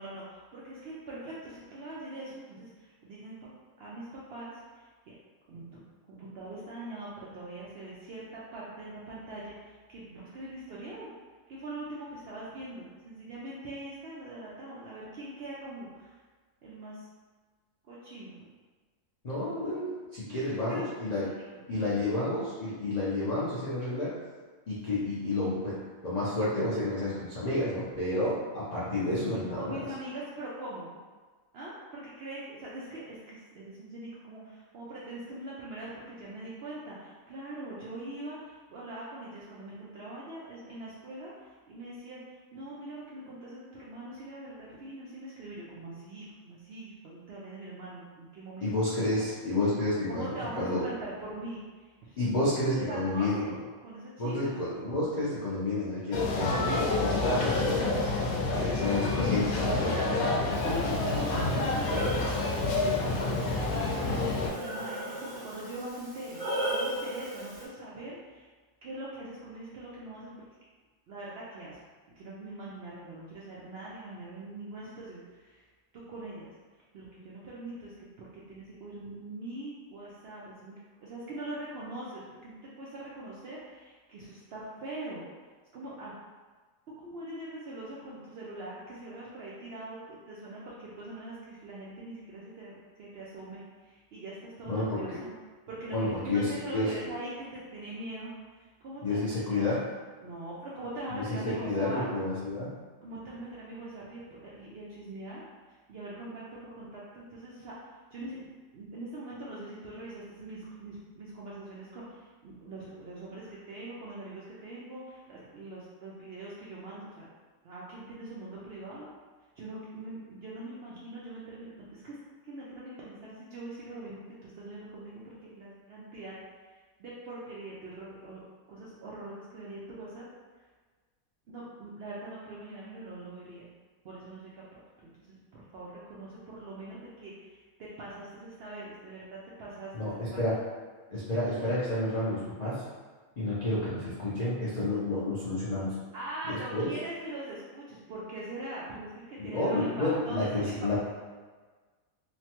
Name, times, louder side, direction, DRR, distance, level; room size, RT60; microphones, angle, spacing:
voice 1, 0.0-3.5 3.8-5.1 5.5-5.8 6.1-11.1 11.5-16.1 16.6-17.1 17.9-18.5 20.3-20.8 21.2-21.7 29.6-30.9 31.5-42.2 42.5-48.7 49.2-49.3 50.1-52.2 52.8-53.6 53.8-54.6 60.4-62.0 63.2-63.5 63.7-66.4 66.7-68.5 68.8-70.3 71.1-71.8 72.2-75.6 75.9-76.5 76.9-85.2 85.7-86.1 87.0-95.3 95.7-99.7 100.2-102.1 103.0-105.4 105.9-107.7 108.1-108.5 108.7-117.3 117.6-119.1 119.6-122.2 122.4-126.3 126.7-128.4 128.7-130.2 131.5-133.7 134.0-134.6 135.0-139.9 146.1-151.0, right 1 dB, 65° right, -6 dB, 0.6 m, -42 dB
voice 2, 19.2-21.3 21.7-24.1 24.7-29.8 48.6-50.8 52.2-53.5 54.2-58.0 58.6-60.0 94.7-95.2 95.9-96.9 99.0-99.8 101.1-102.7 139.9-140.6 141.1-142.8 143.4-145.9 146.4-146.9 149.4-151.0, left 2 dB, 60° left, -9 dB, 0.4 m, -30 dB
sound 1, 56.1-64.5, left 2 dB, 80° left, 1.0 m, -28 dB
Breathing, 60.5-67.6, right 1 dB, 40° right, 1.0 m, -37 dB
3.0 x 2.1 x 2.8 m, 1.4 s
omnidirectional pair, 1.5 m